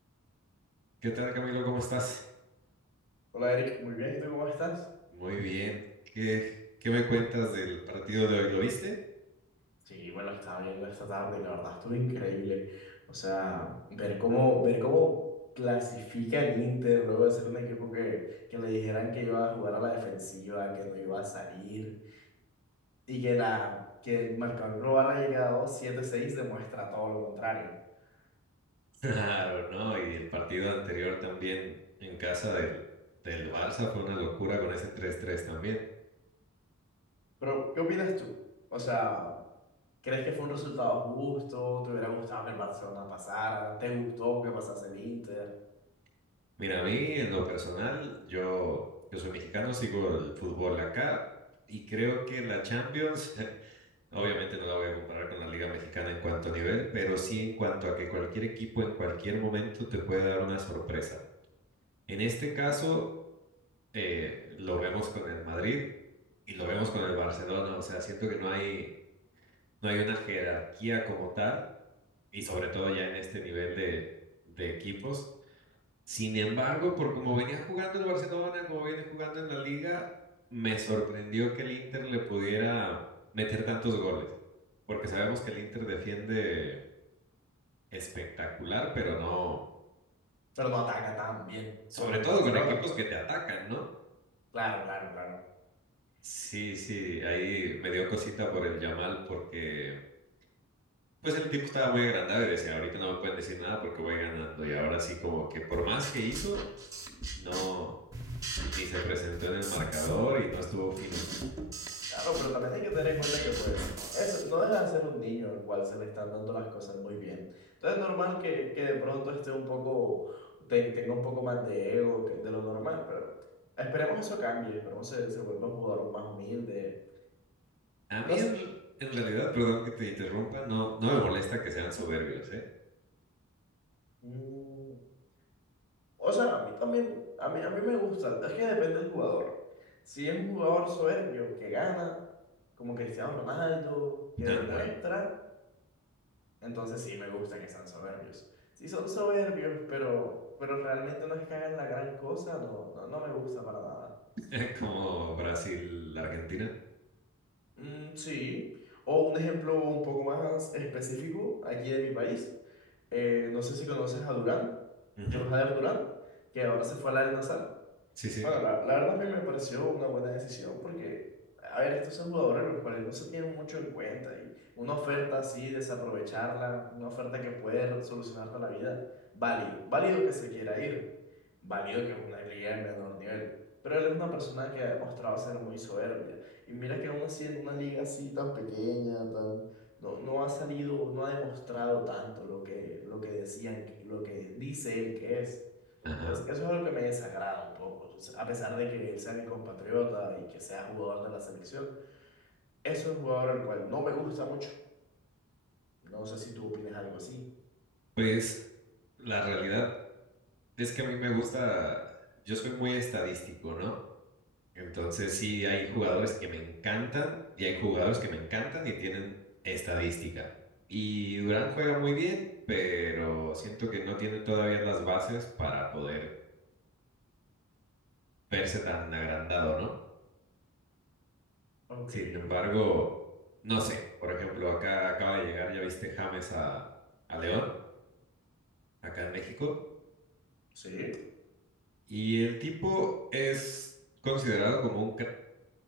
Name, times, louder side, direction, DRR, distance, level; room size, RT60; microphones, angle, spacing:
voice 1, 1.0-2.2 5.1-5.8 6.1-6.6 6.8-9.0 29.0-32.8 33.2-35.8 46.6-48.8 49.1-51.2 51.7-53.8 54.1-61.2 62.1-63.0 63.9-65.8 66.5-68.9 69.8-71.6 72.3-74.1 74.6-75.2 76.1-80.1 80.5-83.0 83.3-84.2 84.9-86.8 87.9-89.6 91.9-93.8 96.2-100.0 101.2-106.6 107.4-108.0 108.7-111.2 128.1-128.7 129.0-132.6 144.4-144.8 154.5-156.7 165.2-165.5 168.2-168.5 196.0-196.3 208.2-208.6 209.2-209.9 210.8-212.0 212.5-214.0 214.7-219.3 219.6-220.4 220.9-226.2 228.5-229.9 232.1-233.0 233.6-236.8 237.3-237.7 239.1-239.7 242.1-243.9 244.2-245.2, right 1 dB, 45° right, 1 dB, 2.5 m, -33 dB
voice 2, 3.3-4.8 9.9-15.1 15.6-22.2 23.1-27.7 37.4-38.3 38.7-39.4 40.0-45.5 90.6-91.7 92.0-92.8 94.5-95.4 112.1-113.9 114.1-117.5 117.8-123.3 123.8-126.9 128.2-128.5 134.2-135.0 136.2-139.5 140.1-142.2 142.8-145.3 146.6-148.3 148.8-150.3 150.6-154.1 157.8-162.4 163.1-164.7 165.3-166.0 166.5-167.6 168.4-171.2 171.6-174.5 174.8-179.0 179.3-181.0 181.6-183.5 183.8-189.6 190.0-195.5 196.2-201.9 202.8-204.7 206.0-207.4 231.9-232.5 240.8-241.1, left 2 dB, 75° left, -2 dB, 2.7 m, -33 dB
sound 1, 105.7-107.8 108.1-110.2 110.5-114.9, right 3 dB, 15° right, 0.9 m, -39 dB
9.5 x 8.5 x 2.5 m, 0.94 s
head